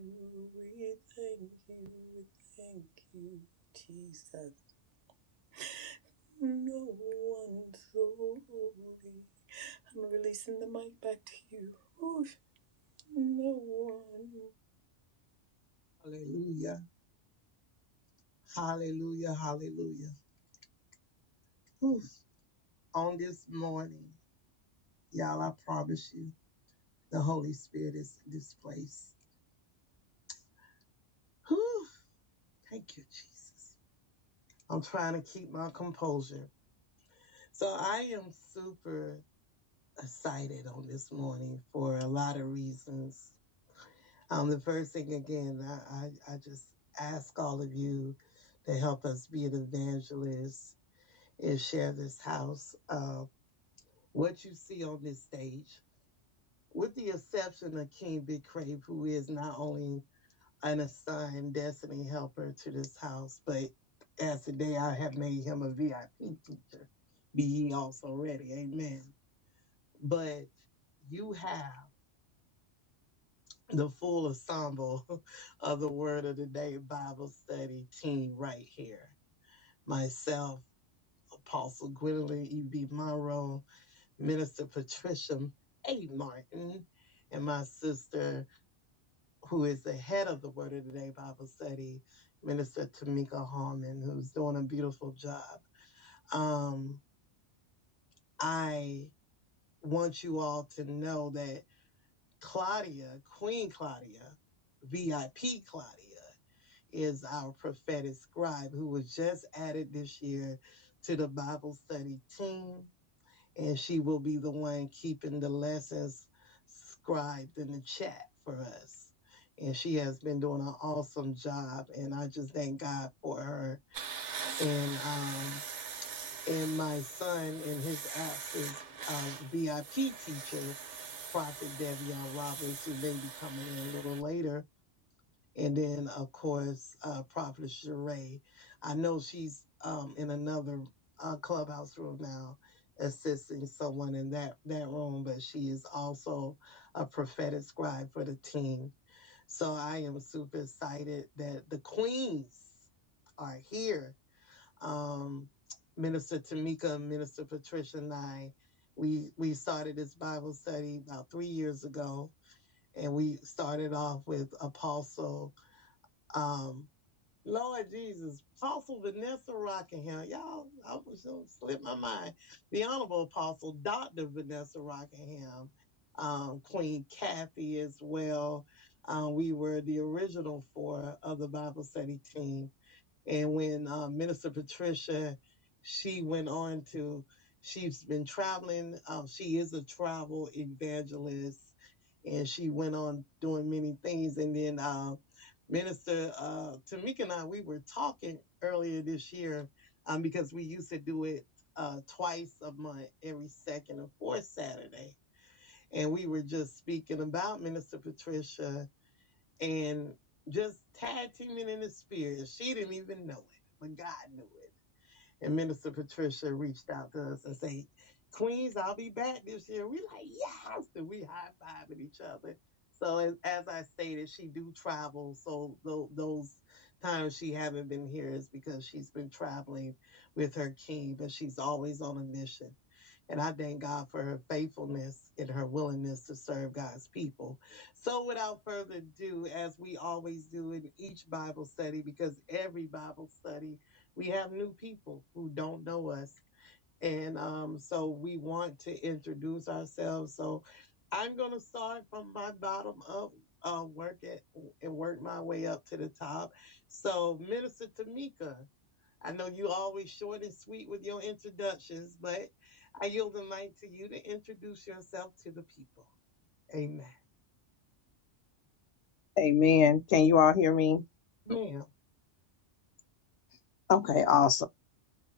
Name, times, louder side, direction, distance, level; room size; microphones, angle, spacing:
voice 1, 0.0-2.3 2.6-2.9 3.1-3.5 3.7-4.5 5.5-6.0 6.3-12.4 13.1-14.5, right 7 dB, 80° right, 0.9 m, -39 dB
voice 2, 16.0-16.9 18.5-20.1 21.8-22.2 22.9-24.2 25.1-26.3 27.1-29.0 30.3-30.4 31.4-32.0 32.7-33.3 34.7-36.5 37.2-39.2 40.0-43.1 43.7-46.6 46.9-50.6 51.1-53.3 54.1-55.8 56.7-60.0 60.6-63.7 64.2-66.8 67.3-69.1 70.0-70.5 71.0-71.9 73.7-79.1 79.5-80.6 81.5-85.5 85.8-86.8 87.3-88.4 89.4-97.0 98.4-99.1 99.8-101.6 102.4-104.3 104.8-106.3 106.7-112.9 113.3-116.1 116.4-116.6 116.9-118.9 119.3-125.6 126.0-126.1 126.4-128.8 129.0-134.6 135.6-139.5 139.8-140.9 141.2-152.5 153.4-154.1 154.4-155.5 156.0-158.5 159.0-162.5 162.9-165.9 166.3-166.9 167.4-175.7 176.1-183.0 183.3-185.4 185.8-187.2 187.6-191.5 191.8-191.9 192.2-201.4 201.8-205.1 205.4-208.9 209.6-210.1 210.5-213.5 213.8-214.7 215.1-222.5 223.0-246.3 246.6-258.7 259.2-265.6 266.7-267.2 271.5-271.9, left 3 dB, 45° left, 0.7 m, -37 dB
sound 1, 123.9-134.2, right 7 dB, 55° right, 0.5 m, -43 dB
voice 3, 269.4-271.0 273.9-274.7, left 7 dB, 75° left, 0.8 m, -23 dB
2.6 x 2.1 x 2.5 m
omnidirectional pair, 1.2 m